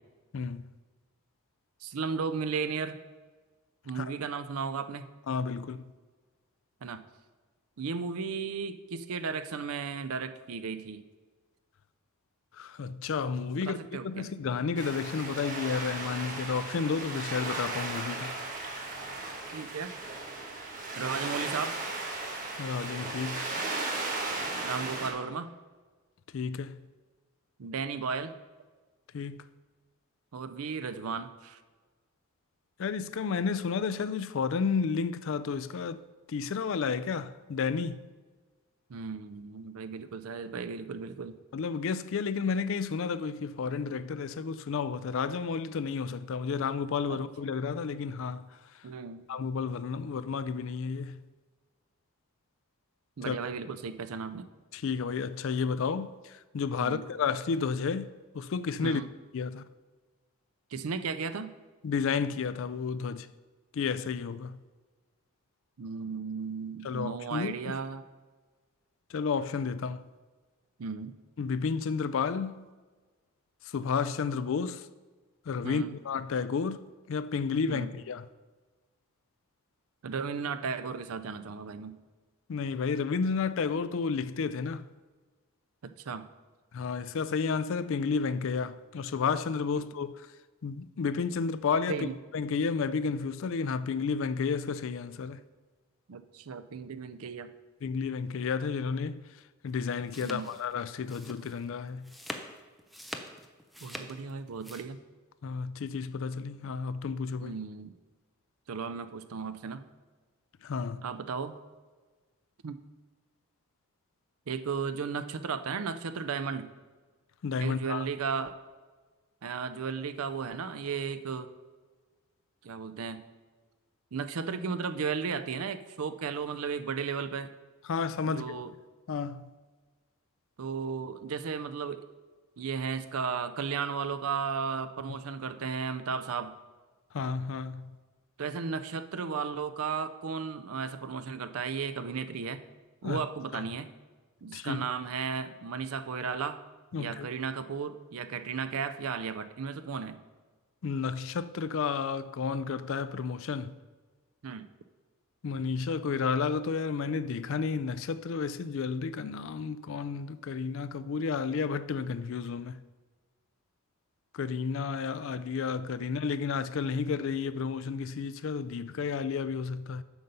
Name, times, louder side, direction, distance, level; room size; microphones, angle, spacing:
voice 1, 0.3-0.6 4.0-4.1 5.3-5.9 12.5-18.4 22.6-23.5 26.3-26.8 29.1-29.4 32.8-36.0 36.3-38.0 41.5-48.5 49.3-51.2 53.2-53.4 54.7-59.0 59.3-59.7 61.8-63.3 63.7-64.6 66.8-67.7 69.1-70.0 71.4-72.7 73.6-74.9 75.5-78.3 82.5-84.8 86.7-90.3 90.6-95.4 97.8-99.2 99.6-102.1 105.4-107.6 110.6-111.0 117.4-118.1 127.9-128.4 129.1-129.5 137.1-137.9 143.0-143.2 143.5-143.6 144.5-144.9 146.9-147.3 150.8-153.7 155.4-162.8 164.3-170.0, left 5 dB, 60° left, 0.4 m, -31 dB
voice 2, 1.8-3.0 3.8-5.0 6.8-7.0 7.8-11.0 13.5-14.3 19.5-20.0 21.0-21.8 24.6-25.5 27.6-28.4 30.3-31.6 38.9-41.4 47.1-47.2 48.8-49.2 53.2-54.5 56.8-57.0 58.8-59.1 60.7-61.6 65.8-68.0 70.8-71.2 75.6-75.9 77.7-77.9 80.0-82.0 85.8-86.3 91.9-92.2 96.1-97.5 100.2-100.5 103.8-105.0 107.4-107.9 108.7-109.8 111.0-111.6 112.6-112.8 114.5-116.7 117.6-118.6 119.4-121.5 122.6-123.2 124.1-127.5 128.2-128.7 130.6-132.1 132.6-136.6 138.4-142.6 143.0-143.9 144.4-146.6 147.0-150.2 154.4-154.7, right 5 dB, 80° right, 0.5 m, -35 dB
sound 1, 14.8-25.1, right 2 dB, 40° right, 1.4 m, -36 dB
Apple slicing, 99.7-104.8, equal, ahead, 0.5 m, -44 dB
7.9 x 6.7 x 5.4 m
head